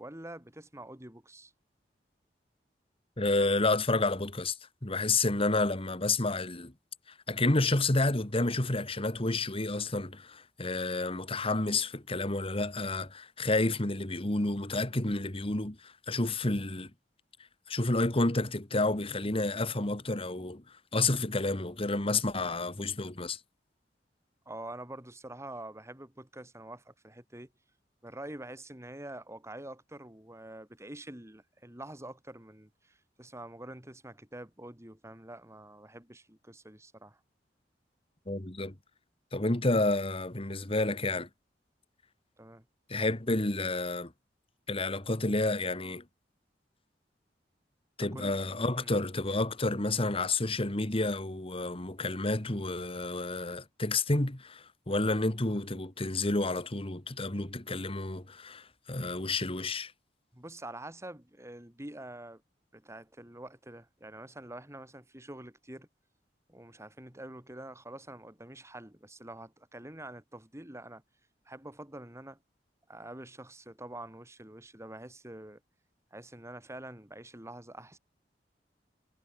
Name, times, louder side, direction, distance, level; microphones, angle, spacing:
voice 1, 0.0-1.5 24.5-27.5 28.0-37.2 42.4-42.6 48.1-48.4 48.8-48.9 60.3-62.4 62.7-65.9 66.5-71.0 71.5-72.4 72.9-75.6 76.1-78.0, right 1 dB, 15° right, 3.7 m, -46 dB
voice 2, 3.2-4.6 4.8-6.7 7.3-16.9 17.7-20.6 20.9-23.4 38.3-38.8 39.3-41.3 42.9-44.1 44.7-46.0 48.0-59.9, left 2 dB, 35° left, 2.0 m, -30 dB
head